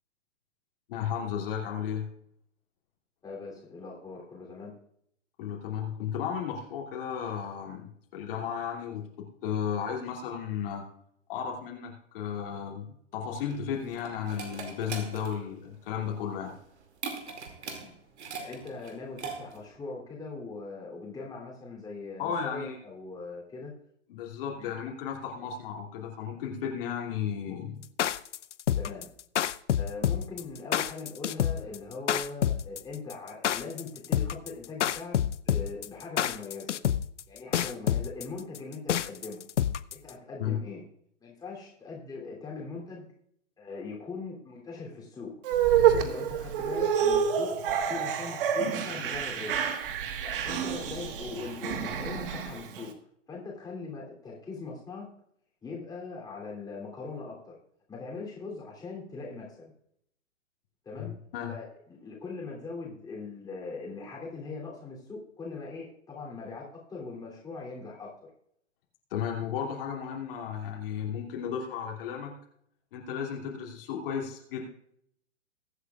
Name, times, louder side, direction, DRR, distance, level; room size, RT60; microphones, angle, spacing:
voice 1, 0.9-2.1 5.4-9.1 9.4-10.8 11.3-16.5 22.2-22.8 24.1-27.8 40.4-40.6 60.9-61.5 69.1-72.3 72.9-74.6, left 8 dB, 45° left, -1 dB, 2.7 m, -34 dB
voice 2, 3.2-4.8 17.8-17.9 18.4-23.7 24.6-24.7 28.7-29.1 29.7-35.2 35.4-36.8 37.3-39.4 39.9-40.8 41.2-43.0 43.6-45.4 45.8-49.6 50.2-53.0 53.3-55.1 55.6-57.6 57.9-59.7 60.8-61.2 61.5-68.1, left 4 dB, 10° left, -3 dB, 3.0 m, -41 dB
sound 1, 13.3-19.8, right 5 dB, 60° right, 2.4 m, -41 dB
sound 2, 27.8-40.1, left 10 dB, 70° left, 0.6 m, -27 dB
sound 3, 45.4-52.9, right 8 dB, 45° right, 1.5 m, -28 dB
21.5 x 8.1 x 2.4 m, 0.71 s
figure-of-eight pair, 120°, 37 cm